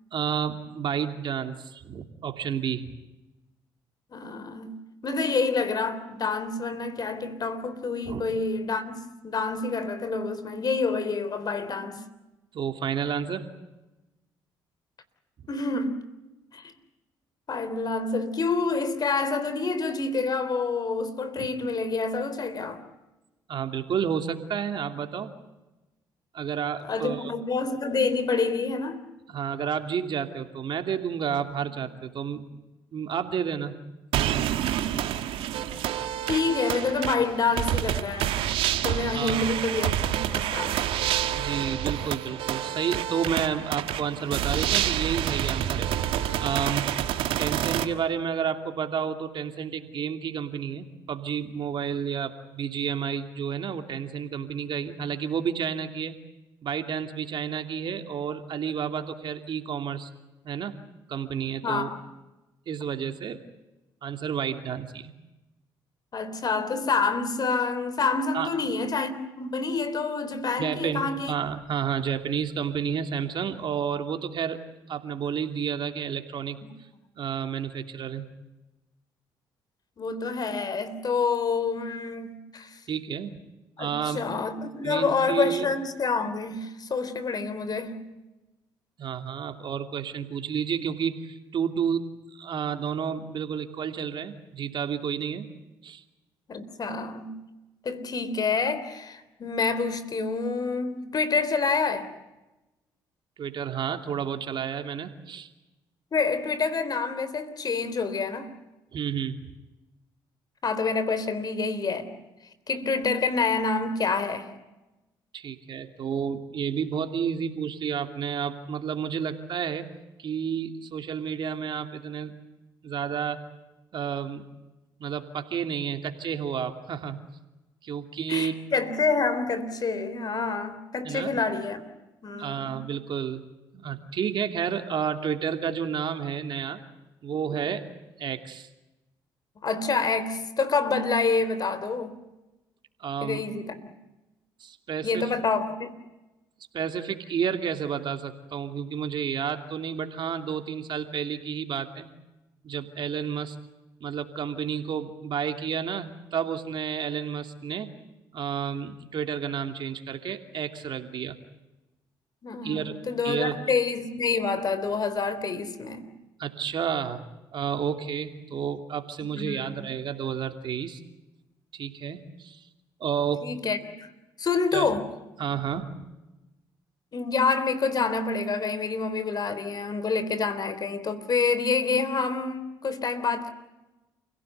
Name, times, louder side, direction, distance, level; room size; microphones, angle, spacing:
voice 1, 0.1-2.9 8.1-8.2 12.5-13.5 21.4-21.5 23.5-25.3 26.3-27.3 29.3-32.4 32.9-33.7 39.1-39.5 41.3-45.9 46.4-46.8 47.4-56.2 56.6-60.1 60.4-60.7 61.1-61.9 62.7-63.4 64.0-65.1 68.3-68.5 70.6-74.6 74.9-76.6 77.2-78.3 82.9-83.4 83.8-84.2 84.8-85.7 89.0-95.5 95.8-96.0 103.4-105.5 108.9-109.4 115.3-119.9 120.2-122.3 122.8-123.5 123.9-124.4 125.0-127.2 127.8-128.6 131.0-131.4 132.4-133.4 133.7-136.8 137.2-137.9 138.2-138.7 143.0-143.4 144.6-145.3 146.7-152.1 152.6-153.6 154.0-157.9 158.3-161.4 162.6-163.0 163.2-163.6 166.4-167.2 167.5-171.0 171.7-172.7 173.0-173.5 174.7-174.9 175.4-176.0, right 7 dB, 60° right, 2.9 m, -31 dB
voice 2, 4.1-12.0 15.5-16.0 16.5-16.7 17.5-22.8 26.8-29.1 36.3-38.4 38.8-40.8 61.6-62.0 66.1-71.3 80.0-82.8 83.8-88.1 96.5-97.4 97.8-102.1 106.1-108.5 110.6-112.1 112.7-114.5 128.3-131.8 132.2-132.8 139.6-142.2 143.2-143.9 145.0-146.0 162.4-166.1 169.4-169.9 173.4-174.1 174.4-175.1 177.1-183.5, left 4 dB, 45° left, 3.7 m, -27 dB
sound 1, 34.1-47.8, right 11 dB, 75° right, 1.7 m, -28 dB
29.0 x 17.0 x 9.2 m
supercardioid pair, 60°, 9 cm